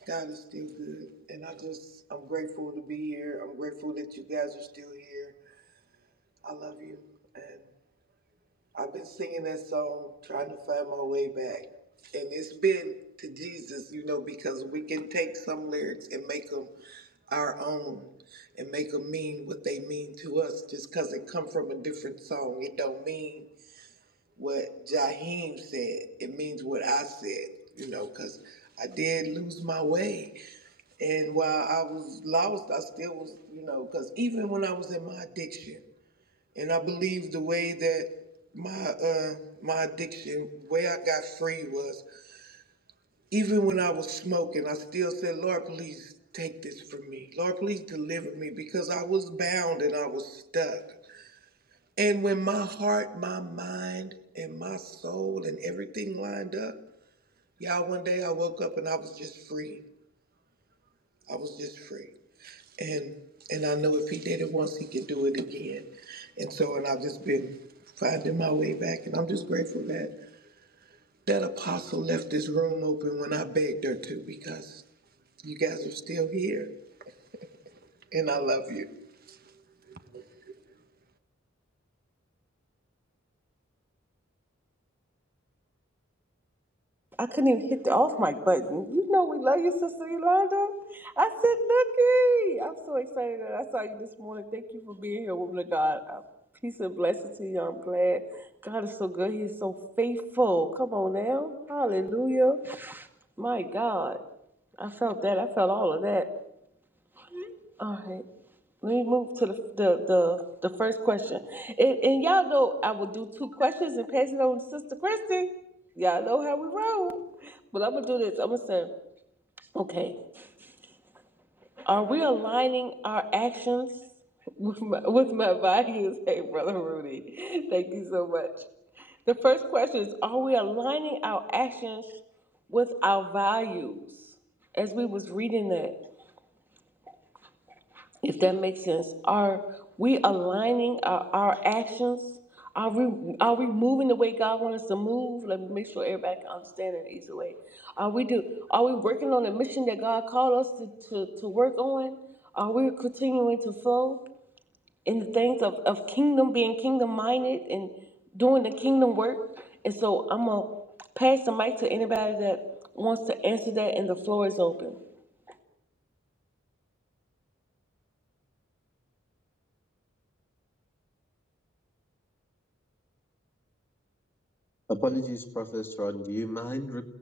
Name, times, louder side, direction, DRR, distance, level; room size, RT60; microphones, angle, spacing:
voice 1, 0.0-5.3 6.4-7.0 7.3-7.6 8.7-11.7 12.1-23.5 23.7-23.9 24.4-27.5 27.8-30.6 31.0-35.8 36.6-38.1 38.5-42.6 43.3-50.8 51.1-51.3 52.0-56.8 57.6-59.8 61.3-62.1 62.4-63.2 63.5-67.5 68.0-70.1 71.3-74.8 75.4-76.7 77.4-77.5 78.1-78.9 79.3-79.4 79.9-80.2, right 2 dB, 50° right, 9 dB, 1.7 m, -31 dB
voice 2, 87.2-96.2 96.6-103.1 103.4-104.2 104.8-106.3 107.2-108.2 108.8-115.5 116.0-118.9 119.7-120.5 121.8-123.9 124.6-128.5 129.0-132.1 132.7-134.0 134.7-135.9 138.0-142.3 142.6-152.2 152.5-154.2 155.1-157.9 158.3-160.7 161.2-162.6 163.0-164.9, right 1 dB, 10° right, 7 dB, 2.0 m, -27 dB
voice 3, 174.9-177.0, equal, 10° left, 7 dB, 2.0 m, -31 dB
30.0 x 17.5 x 8.0 m, 0.80 s
head